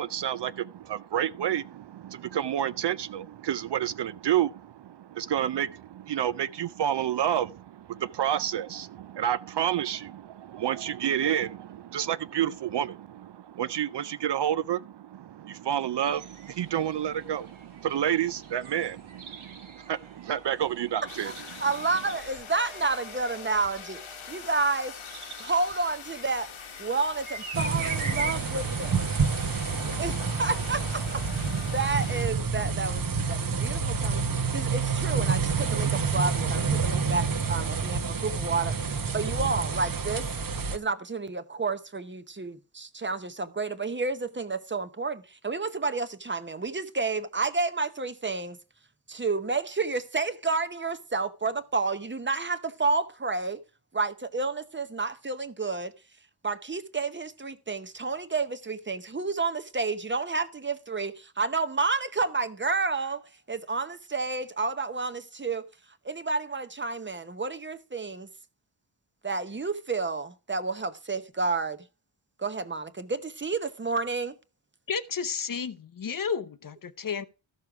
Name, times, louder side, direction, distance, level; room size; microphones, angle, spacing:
voice 1, 0.0-21.6, right 10 dB, 60° right, 0.5 m, -30 dB
sound 1, 16.0-28.4, right 4 dB, 80° right, 1.9 m, -43 dB
sound 2, 21.1-32.2, left 7 dB, 85° left, 1.2 m, -43 dB
voice 2, 21.6-24.0 24.3-24.9 25.4-26.5 26.8-28.9 30.0-34.2 34.5-38.7 39.1-40.3 40.7-48.6 49.1-53.6 53.9-55.9 56.4-63.2 63.5-65.7 66.0-68.3 69.2-71.8 72.4-74.3, right 3 dB, 25° right, 0.8 m, -30 dB
sound 3, 27.5-40.8, right 5 dB, 45° right, 1.0 m, -28 dB
voice 3, 74.9-77.2, left 6 dB, 45° left, 0.7 m, -32 dB
13.5 x 6.4 x 4.7 m
wide cardioid pair, 160°, 48 cm